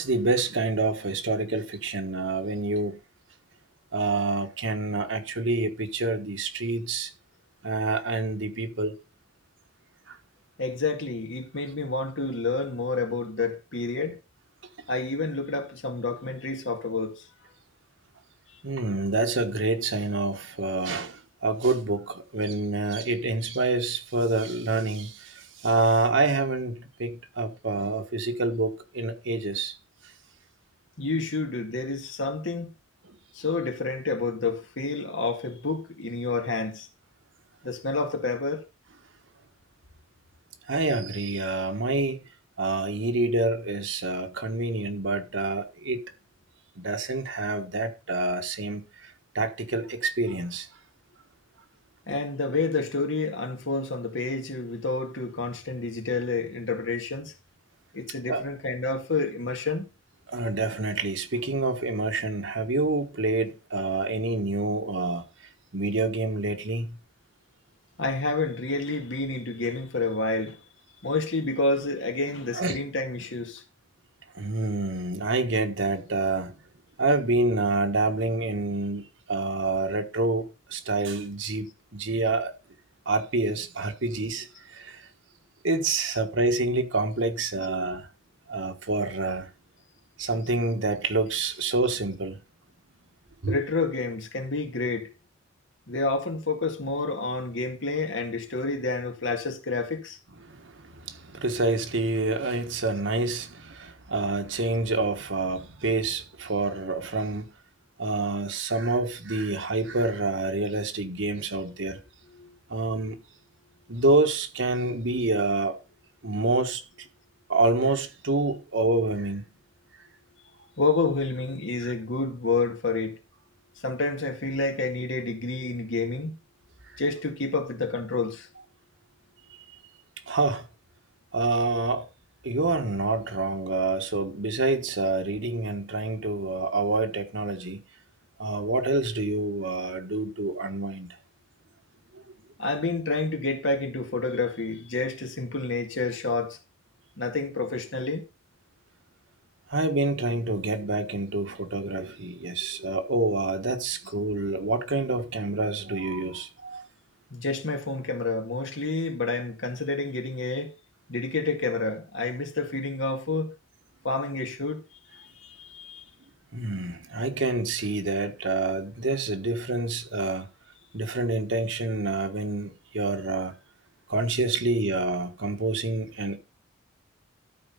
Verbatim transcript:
The best kind of historical fiction uh, when you uh, can actually picture the streets uh, and the people. Exactly. It made me want to learn more about that period. I even looked up some documentaries afterwards. Hmm, that's a great sign of uh, a good book when uh, it inspires further learning. Uh, I haven't picked up a physical book in ages. You should. There is something so different about the feel of a book in your hands. The smell of the paper. I agree. Uh, my uh, e-reader is uh, convenient, but uh, it doesn't have that uh, same tactical experience. And the way the story unfolds on the page without constant digital interpretations, it's a Uh, different kind of uh, immersion. uh, definitely. Speaking of immersion, have you played uh, any new uh, video game lately? I haven't really been into gaming for a while, mostly because, again, the screen time issues. Hmm, I get that. Uh, I've been uh, dabbling in uh, retro style G, G, uh, R P S R P Gs. It's surprisingly complex uh, uh, for uh, something that looks so simple. Retro games can be great. They often focus more on gameplay and story than flashes graphics. Precisely, uh, it's a nice uh, change of uh, pace for from uh, some of the hyper uh, realistic games out there. Um, those can be uh, most almost too overwhelming. Overwhelming is a good word for it. Sometimes I feel like I need a degree in gaming just to keep up with the controls. Huh. Uh, you are not wrong. Uh, so, besides uh, reading and trying to uh, avoid technology, uh, what else do you uh, do to unwind? I've been trying to get back into photography, just simple nature shots, nothing professionally. I've been trying to get back into photography. Yes. Uh, oh, uh, that's cool. What kind of cameras do you use? Just my phone camera mostly, but I'm considering getting a dedicated camera. I miss the feeling of uh, farming a shoot. I can see that uh, there's a difference, uh, different intention uh, when you're uh, consciously uh, composing an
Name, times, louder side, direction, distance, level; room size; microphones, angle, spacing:
voice 1, 0.0-3.0 3.9-7.1 7.6-8.9 10.1-10.2 18.6-29.8 33.0-33.1 40.7-42.2 42.6-46.0 46.7-50.7 58.3-58.4 60.3-67.0 72.5-72.8 74.3-76.6 77.0-82.5 83.0-85.1 85.6-88.1 88.5-89.5 90.2-92.4 93.4-93.5 100.4-107.5 108.0-112.0 112.7-113.2 113.9-115.8 116.2-117.1 117.5-119.4 130.3-130.6 131.3-132.0 132.4-137.8 138.4-141.2 142.1-142.2 149.7-156.9 166.5-170.5 170.9-173.5 174.1-176.4, right 2 dB, 75° right, 1.4 m, -27 dB
voice 2, 10.6-14.2 14.9-17.3 31.0-32.7 33.3-36.9 37.6-38.6 52.1-57.3 57.9-59.9 68.0-70.6 71.0-73.6 86.1-86.2 93.5-95.1 95.9-100.2 111.6-111.7 112.3-112.6 120.8-123.2 123.8-126.4 127.0-128.5 142.6-146.6 147.2-148.3 154.0-154.1 157.3-160.7 161.1-163.6 164.0-164.8 165.1-166.0, left 3 dB, 75° left, 2.0 m, -29 dB
13.0 x 4.5 x 5.5 m
head